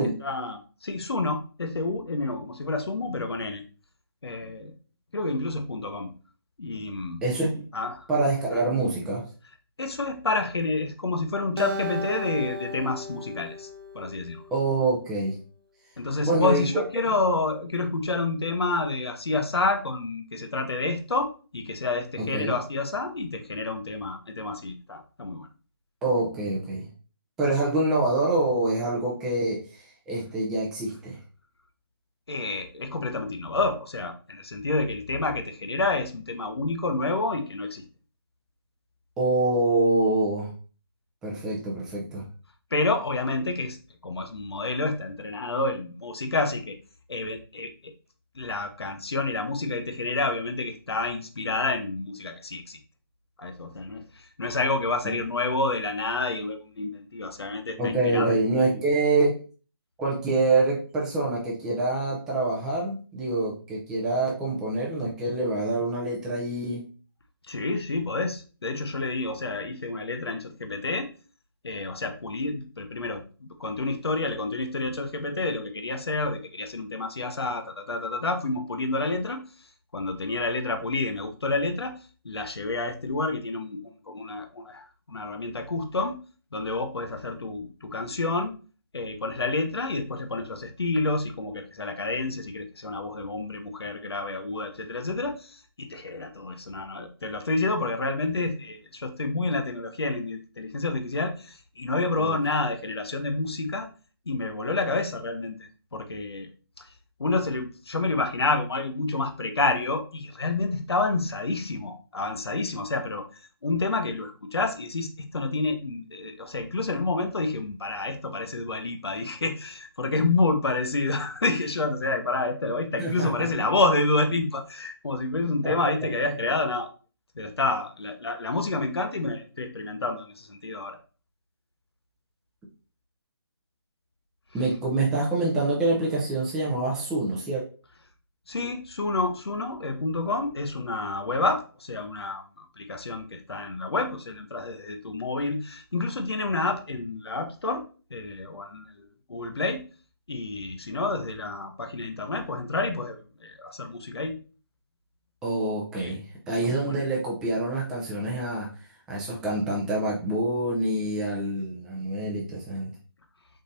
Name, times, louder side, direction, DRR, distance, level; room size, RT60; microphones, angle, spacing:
voice 1, 0.0-3.6 4.2-4.7 5.1-6.1 6.6-7.2 7.7-8.1 8.5-8.6 9.8-13.7 13.9-14.4 16.0-25.5 32.3-37.8 42.7-43.8 44.0-46.7 47.1-47.9 48.4-52.8 53.4-58.4 67.5-71.1 71.6-79.4 79.9-81.9 82.2-86.2 86.5-88.5 88.9-103.9 104.3-106.5 106.8-106.9 107.2-126.9 127.3-131.0 138.5-147.8 148.1-149.8 150.3-154.4 156.0-156.2 156.8-156.9, left 3 dB, 85° left, 6 dB, 0.9 m, -29 dB
voice 2, 7.2-7.6 8.1-9.3 14.5-15.4 16.3-17.1 22.2-22.6 26.0-26.9 27.4-31.2 39.2-40.5 41.2-42.2 57.8-59.4 60.0-66.9 102.2-102.4 123.0-123.7 125.6-126.1 134.5-137.6 155.4-158.7 159.1-162.9, right 2 dB, 5° right, -4 dB, 0.5 m, -26 dB
Acoustic guitar, 11.6-14.9, left 1 dB, 60° right, 0.8 m, -36 dB
3.8 x 3.7 x 2.6 m, 0.37 s
figure-of-eight pair, 160°, 13 cm